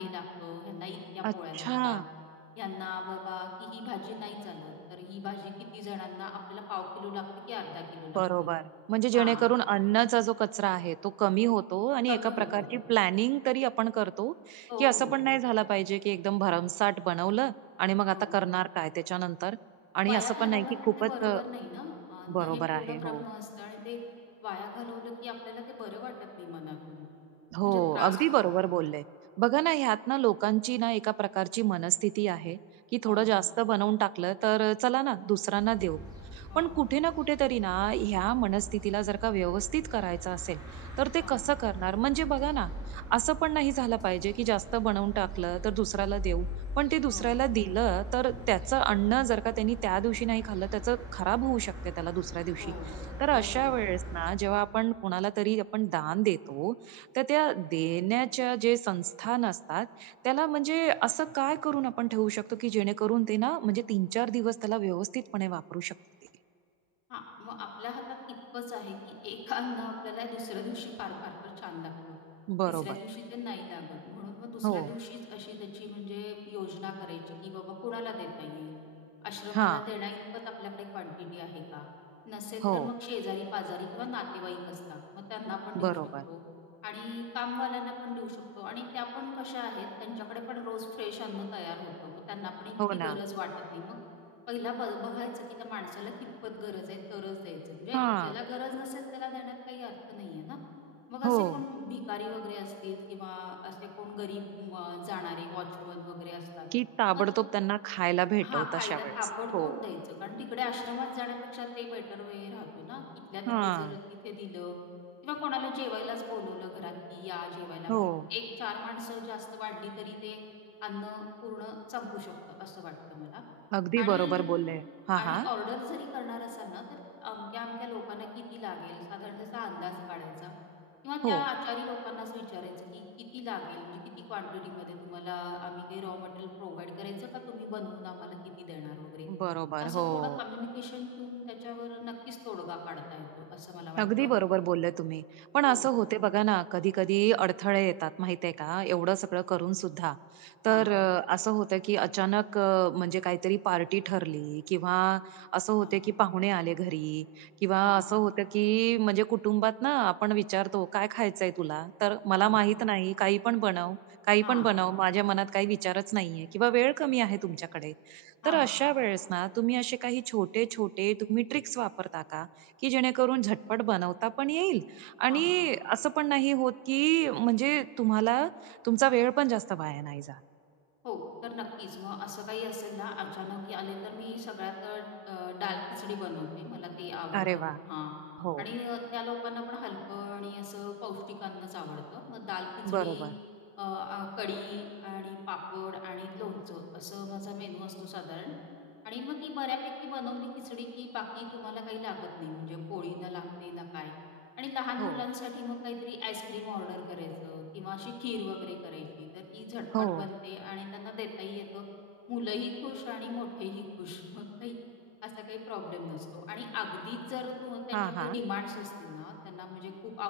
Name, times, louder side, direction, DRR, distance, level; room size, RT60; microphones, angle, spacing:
voice 1, 0.0-2.0 2.6-8.5 9.1-9.5 12.1-12.7 14.7-15.1 18.1-18.3 20.0-24.0 24.4-27.0 27.6-28.2 33.0-33.3 36.5-36.8 41.2-41.4 47.1-47.3 52.6-52.9 53.3-53.7 67.1-68.2 68.5-72.2 72.8-78.8 79.2-81.9 82.3-86.0 86.3-86.4 86.8-94.0 94.5-100.6 101.1-106.7 107.1-107.2 108.4-113.0 113.3-114.7 115.2-120.4 120.8-122.3 122.6-123.4 124.0-124.4 125.1-130.5 131.0-134.0 134.3-139.3 139.8-144.3 145.6-145.9 150.6-150.8 155.8-156.0 157.8-158.0 162.4-162.6 164.4-164.6 168.4-168.6 175.3-175.5 181.0-188.1 188.6-193.3 193.8-198.5 199.0-204.1 204.6-211.8 212.3-214.8 215.2-220.2, left 6 dB, 65° left, 1 dB, 4.2 m, -39 dB
voice 2, 1.2-2.0 8.1-17.5 17.8-19.6 19.9-21.4 22.3-23.2 27.5-29.0 29.4-32.6 32.9-36.0 36.3-46.5 46.8-52.8 53.2-65.9 72.5-73.0 74.6-75.0 79.5-79.8 82.6-82.9 85.7-86.2 92.8-93.2 97.9-98.4 101.2-101.6 106.7-109.1 109.5-109.8 113.5-114.0 117.9-118.3 123.7-124.8 125.1-125.5 131.2-131.4 139.3-140.4 144.0-164.0 164.3-172.5 172.8-180.4 187.3-187.8 188.4-188.7 192.9-193.3 205.0-205.2 209.9-210.3 217.9-218.4, right 20 dB, 75° right, 23 dB, 0.6 m, -28 dB
sound 1, 35.6-54.3, equal, 10° right, 4.7 m, -40 dB
21.5 x 21.0 x 8.2 m, 2.7 s
supercardioid pair, 145°, 41 cm